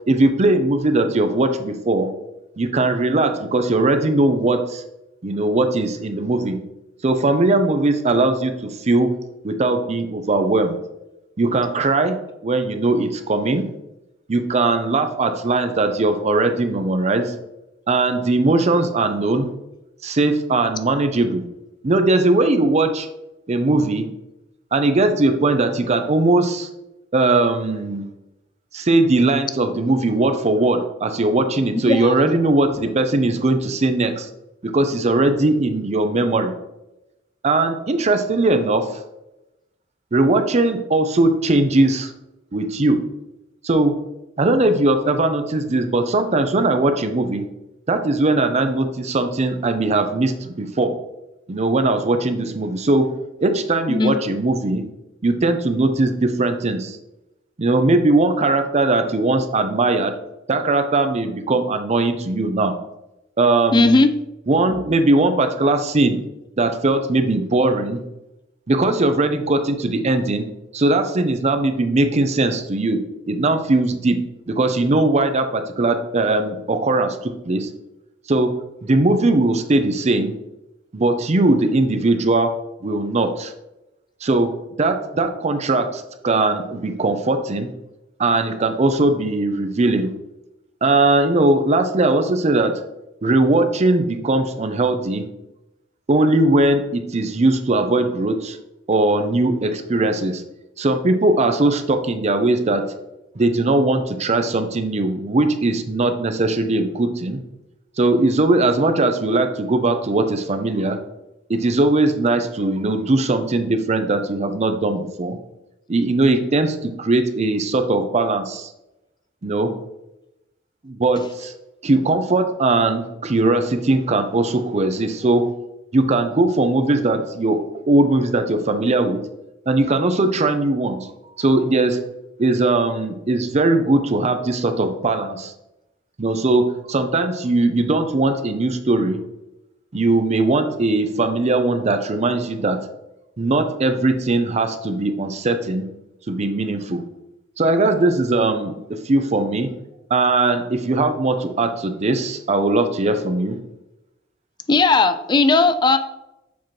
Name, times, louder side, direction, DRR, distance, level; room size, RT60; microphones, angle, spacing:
voice 1, 0.1-2.1 2.6-4.8 5.2-6.6 7.0-9.1 9.4-10.8 11.4-12.2 12.4-13.7 14.3-17.3 17.9-19.5 20.0-21.4 21.8-23.1 23.5-24.1 24.7-26.7 27.1-28.1 28.7-34.3 34.6-36.5 37.4-38.9 40.1-42.1 42.5-43.0 43.6-43.9 44.4-47.4 47.9-50.9 51.5-53.1 53.4-54.8 55.2-57.0 57.6-60.1 60.5-62.7 63.4-64.0 64.5-66.2 66.6-68.0 68.7-70.5 70.7-73.0 73.3-74.2 74.5-77.7 78.3-78.5 78.8-80.3 80.9-82.5 82.8-83.5 84.2-84.5 84.8-87.7 88.2-90.1 90.8-92.8 93.2-95.2 96.1-98.6 98.9-100.4 100.8-102.8 103.4-107.4 108.0-111.0 111.5-115.4 115.9-118.7 119.4-119.7 120.8-121.5 121.8-125.5 125.9-129.2 129.7-131.1 131.4-132.0 132.4-135.5 136.2-139.2 139.9-142.8 143.4-145.9 146.3-147.0 147.6-149.7 150.1-153.6, right 2 dB, 35° right, 8 dB, 0.5 m, -19 dB
voice 2, 31.7-32.3 53.9-54.2 63.7-64.1 121.2-121.3 154.7-156.0, left 3 dB, 25° left, 10 dB, 0.4 m, -17 dB
7.2 x 2.9 x 4.6 m, 0.92 s
head